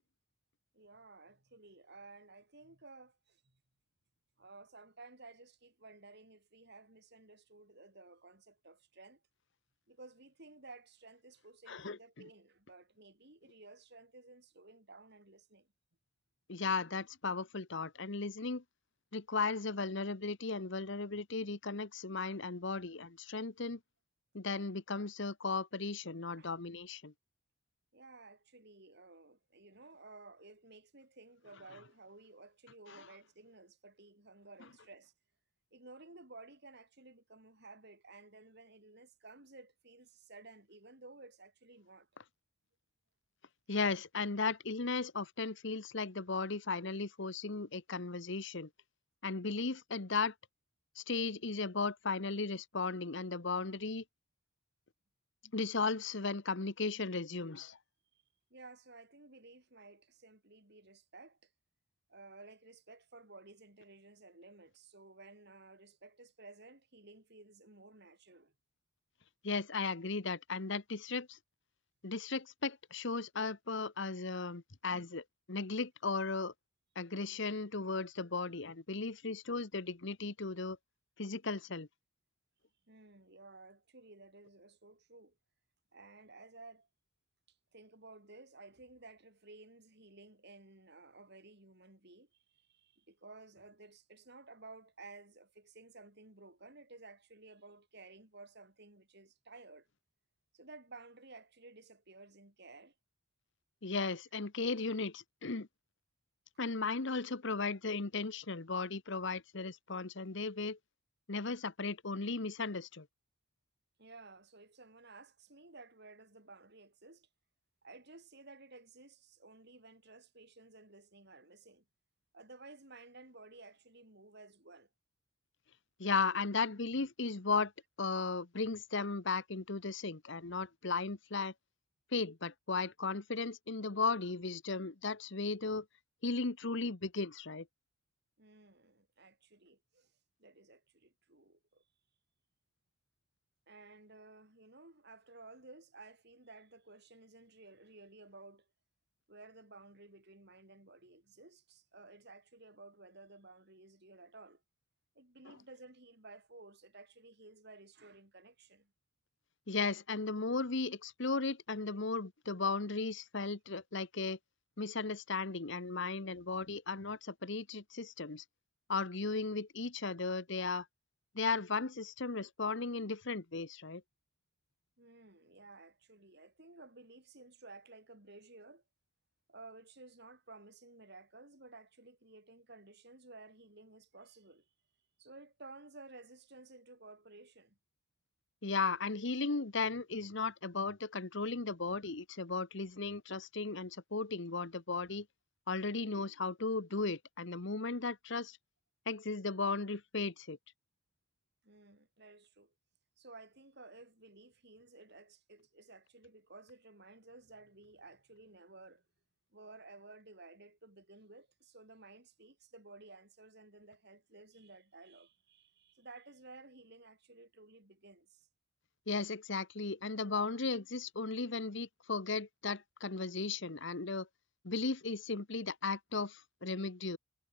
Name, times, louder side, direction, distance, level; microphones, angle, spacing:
voice 1, 0.7-3.6 4.4-9.2 9.9-15.7 26.4-26.5 27.9-35.1 35.7-42.1 58.5-61.5 62.1-68.5 82.9-85.3 85.9-86.9 87.7-99.9 100.5-102.9 114.0-117.3 117.8-121.8 122.3-124.9 138.4-140.1 140.4-141.8 143.7-148.7 149.3-154.6 155.1-158.9 175.0-178.8 179.5-184.7 185.2-187.8 201.6-202.7 203.2-209.0 209.5-218.5, right 3 dB, 60° right, 6.8 m, -55 dB
voice 2, 11.7-12.0 16.5-18.6 19.1-23.8 24.3-27.1 32.9-33.0 43.7-48.7 49.2-50.3 51.0-54.0 55.5-57.8 69.4-71.4 72.0-76.5 76.9-80.8 81.2-81.9 103.8-105.7 106.6-110.8 111.3-113.1 126.0-127.7 128.0-131.5 132.1-135.8 136.2-137.7 159.7-164.4 164.8-168.4 168.9-170.9 171.3-174.0 188.6-195.3 195.7-198.6 199.1-200.6 219.1-224.3 224.6-227.2, left 4 dB, 65° left, 1.2 m, -36 dB
head